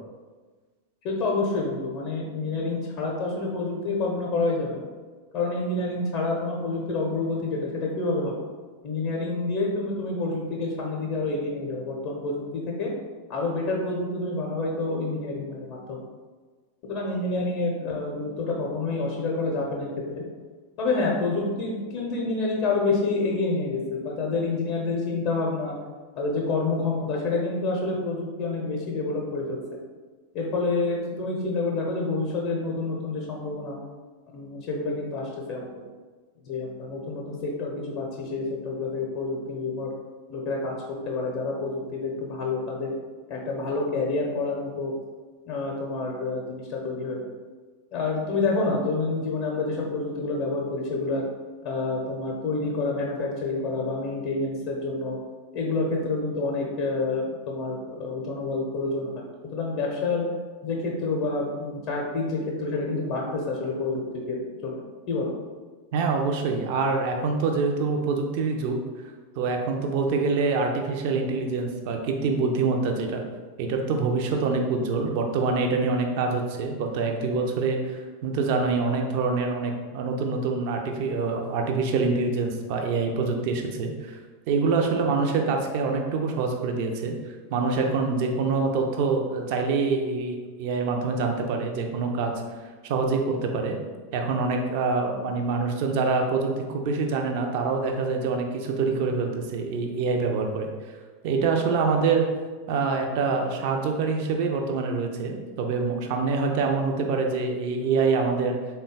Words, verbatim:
সে তো অবশ্যই বন্ধু। মানে ইঞ্জিনিয়ারিং ছাড়া তো আসলে প্রযুক্তির কল্পনা করাই যাবে না। কারণ ইঞ্জিনিয়ারিং ছাড়া তোমার প্রযুক্তির অগ্রগতি যেটা সেটা কিভাবে হবে? ইঞ্জিনিয়ারিং দিয়েই তুমি তুমি প্রযুক্তিকে সামনের দিকে আরো এগিয়ে নিয়ে যাবে, বর্তমান প্রযুক্তি থেকে আরো বেটার প্রযুক্তি তুমি বানাবাই তো ইঞ্জিনিয়ারিং এর মাধ্যমে। সুতরাং ইঞ্জিনিয়ারিং এর আহ, গুরুত্বটা কখনোই অস্বীকার করা যাবে না এক্ষেত্রে। তবে হ্যাঁ, প্রযুক্তি কিন্তু ইঞ্জিনিয়ারিংকে আরো বেশি এগিয়ে নিয়ে গেছে, বা যাদের ইঞ্জিনিয়ারদের চিন্তা ভাবনা, তাদের যে কর্মক্ষমতা সেটা কিন্তু আসলে প্রযুক্তি অনেক বেশি ডেভেলপ করে ফেলছে। এর ফলে তুমি চিন্তা করে দেখো যে ভবিষ্যতের নতুন নতুন যে সম্ভাবনা, উম, সেগুলো কিন্তু আসতেছে আমাদের। যে আমরা নতুন নতুন সেক্টর কিছু পাচ্ছি, সেই সেক্টরগুলো থেকে প্রযুক্তি নির্ভর লোকেরা কাজ করতে পারে। যারা প্রযুক্তিতে একটু ভালো, তাদের একটা ভালো ক্যারিয়ার করার মতো আহ, তোমার আহ, জিনিসটা তৈরি হয়ে যাবে। আর তুমি দেখো না, দৈনন্দিন জীবনে আমরা যেসব প্রযুক্তিগুলো ব্যবহার করি সেগুলোর আহ, তোমার তৈরি করা, ম্যানুফ্যাকচারিং করা বা মেইনটেনেন্সের জন্য এগুলোর ক্ষেত্রেও কিন্তু অনেক আহ, তোমার আহ, জনবল প্রয়োজন হয়। সুতরাং ব্যবসার যে ক্ষেত্র বা উম, চাকরির যে ক্ষেত্র সেটা কিন্তু বাড়তেছে আসলে প্রযুক্তির ক্ষেত্রের জন্য। কি বলো? হ্যাঁ, অবশ্যই। আর এখন তো যেহেতু প্রযুক্তির যুগ, তো এখন তো বলতে গেলে আর্টিফিশিয়াল ইন্টেলিজেন্স বা কৃত্রিম বুদ্ধিমত্তা যেটা, এটার তো ভবিষ্যৎ অনেক উজ্জ্বল। বর্তমানে এটা নিয়ে অনেক কাজ হচ্ছে গত এক দুই বছরে। তুমি তো জানোই অনেক ধরনের অনেক নতুন নতুন আর্টিফি আর্টিফিশিয়াল ইন্টেলিজেন্স বা এআই প্রযুক্তি এসেছে। তো এগুলো আসলে মানুষের কাজকে অনেকটুকু সহজ করে দিয়েছে। মানুষ এখন যে কোনো তথ্য চাইলেই এআই এর মাধ্যমে জানতে পারে, যে কোনো কাজ সহজেই করতে পারে। এখন অনেক আহ, মানে মানুষজন যারা প্রযুক্তি খুব বেশি জানে না, তারাও দেখা যায় যে অনেক কিছু তৈরি করে ফেলতেছে এই এআই ব্যবহার করে। তো এটা আসলে আমাদের আহ, একটা সাহায্যকারী হিসেবেই বর্তমানে রয়েছে। তবে ম- সামনে হয়তো এমন হতে পারে যে এই এআই আমাদের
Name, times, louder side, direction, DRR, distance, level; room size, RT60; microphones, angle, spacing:
voice 1, 1.0-4.9 5.3-8.3 8.8-12.9 13.3-16.0 16.8-20.2 20.8-25.7 26.1-29.6 30.3-33.8 34.3-35.2 35.5-35.7 36.4-39.9 40.3-42.9 43.3-44.9 45.4-47.2 47.9-51.3 51.6-55.2 55.5-60.3 60.6-64.4 64.6-65.4, left 3 dB, 45° left, -2 dB, 0.6 m, -28 dB
voice 2, 65.9-68.8 69.4-73.2 73.6-84.2 84.5-87.2 87.5-92.3 92.8-93.8 94.1-100.7 101.2-102.3 102.7-108.6, right 4 dB, 45° right, 3 dB, 0.5 m, -25 dB
3.7 x 2.2 x 3.6 m, 1.4 s
figure-of-eight pair, 90°, 0 cm